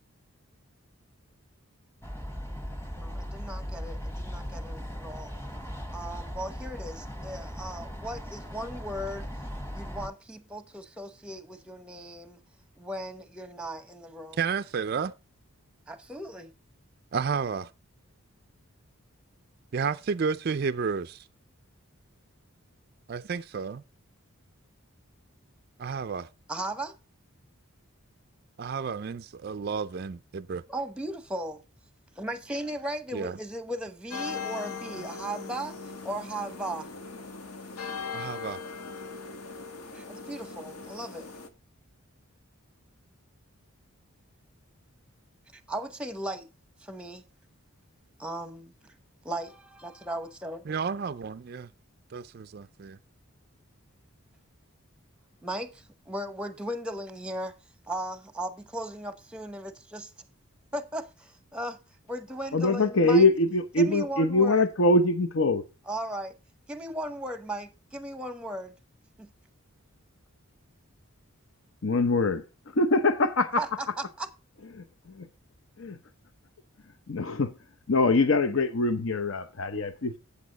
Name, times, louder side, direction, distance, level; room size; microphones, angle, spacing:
sound 1, 2.0-10.1, equal, 10° left, 1.3 m, -38 dB
voice 1, 2.9-5.3 5.9-9.3 9.7-12.4 12.8-14.4 15.9-16.5 26.5-26.9 30.7-31.6 32.2-35.8 36.0-36.9 39.9-41.3 45.5-46.5 46.8-47.2 48.2-48.9 49.2-50.6 55.4-57.5 57.8-60.1 60.7-61.8 62.1-63.3 63.8-64.7 65.9-66.3 66.7-68.7 69.2-69.3 73.6-74.3, right 1 dB, 5° right, 0.8 m, -37 dB
voice 2, 14.4-15.1 17.1-17.7 19.7-21.3 23.1-23.8 25.8-26.3 28.6-30.6 33.1-33.4 35.0-35.1 38.1-38.6 50.7-51.7 52.1-53.0, right 5 dB, 45° right, 0.3 m, -31 dB
sound 2, 34.1-41.5, left 5 dB, 80° left, 1.2 m, -39 dB
voice 3, 62.5-65.6 71.8-72.4 72.8-73.6 74.7-74.8 75.2-75.3 75.8-76.0 77.1-77.5 77.9-80.2, left 2 dB, 65° left, 0.8 m, -23 dB
8.4 x 8.3 x 3.9 m
head